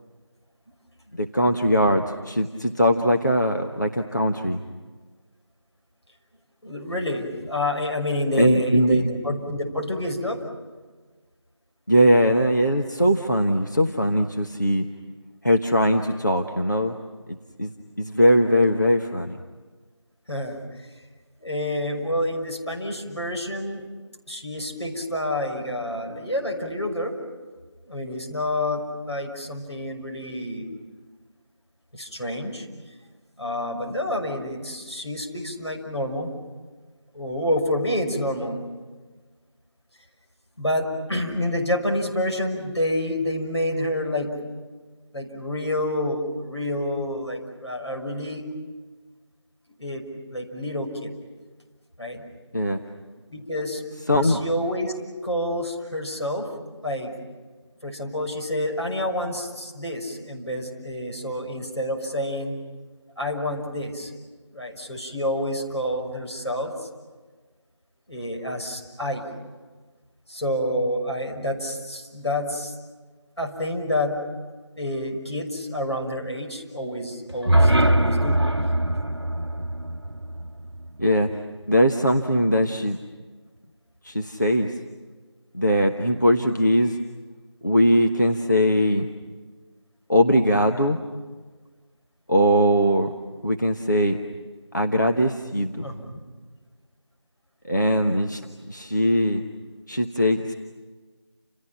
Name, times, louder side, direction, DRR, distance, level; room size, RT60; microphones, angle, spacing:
voice 1, 1.1-4.6 8.4-9.1 11.9-14.9 15.4-17.0 17.3-17.7 18.0-19.4 52.5-52.8 54.1-54.4 81.0-81.3 81.7-83.0 84.0-84.7 85.5-87.0 87.6-89.1 90.1-91.0 92.3-93.1 93.4-94.2 94.7-95.9 97.7-98.4 98.7-99.4 99.9-100.5, equal, 40° left, 3 dB, 1.1 m, -20 dB
voice 2, 6.6-10.4 20.3-20.9 21.4-23.8 24.3-27.1 27.9-30.7 31.9-32.7 33.4-36.3 37.1-38.6 40.6-44.3 45.1-48.5 49.8-50.0 50.3-51.1 52.0-52.2 53.3-53.8 54.2-54.9 55.2-56.5 56.8-57.1 57.8-62.6 63.2-64.1 64.5-66.9 68.1-69.2 70.3-72.7 73.4-74.2 74.8-78.4 95.8-96.2, left 1 dB, 65° left, 2 dB, 6.2 m, -28 dB
sound 1, 77.3-81.4, right 1 dB, 55° right, 1.1 m, -22 dB
30.0 x 29.0 x 6.0 m, 1.4 s
figure-of-eight pair, 175°, 15 cm